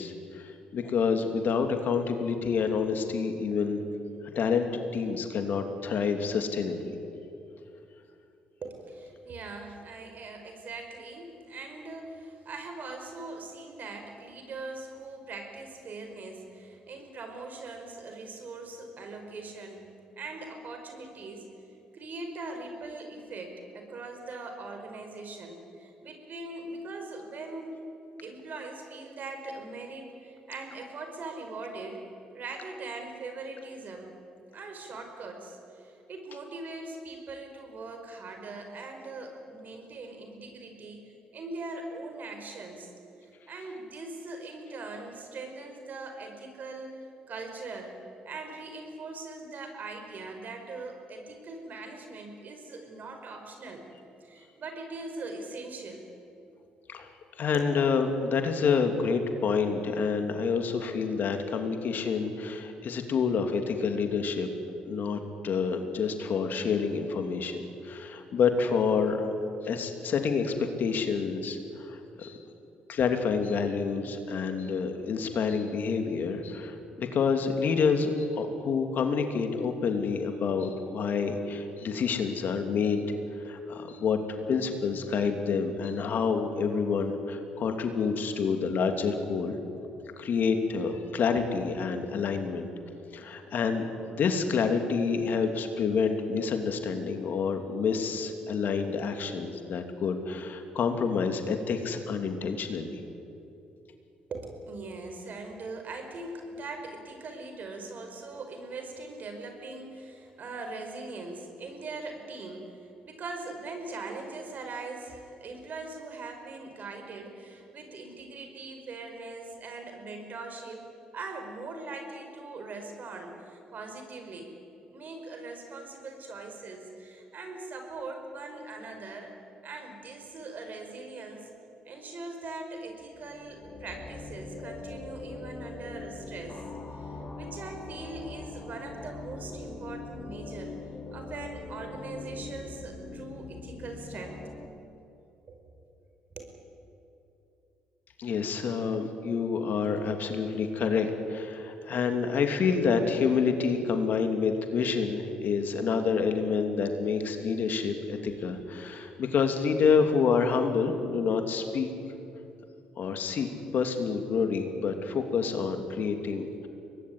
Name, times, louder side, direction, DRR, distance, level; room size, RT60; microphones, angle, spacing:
voice 1, 0.0-3.8 4.3-7.0 56.9-57.1 57.4-64.5 64.9-69.3 69.6-72.4 72.9-83.0 83.4-84.2 84.5-89.6 90.2-92.7 93.1-93.8 94.1-103.0 148.2-161.9 163.0-166.7, left 5 dB, 60° left, 6 dB, 2.9 m, -28 dB
voice 2, 8.6-19.9 20.2-21.5 21.9-27.8 28.2-32.0 32.3-34.1 34.5-42.9 43.2-47.0 47.3-48.0 48.2-53.9 54.2-56.0 57.5-57.6 104.3-124.5 124.8-129.3 129.6-131.5 131.8-136.6 136.9-140.7 141.1-144.4 145.5-145.7 146.3-146.6, right 3 dB, 55° right, 5 dB, 5.2 m, -41 dB
sound 1, 133.1-144.7, left 3 dB, 40° left, 4.0 m, -42 dB
24.0 x 20.0 x 9.7 m, 2.8 s
hypercardioid pair, 55°, 4 cm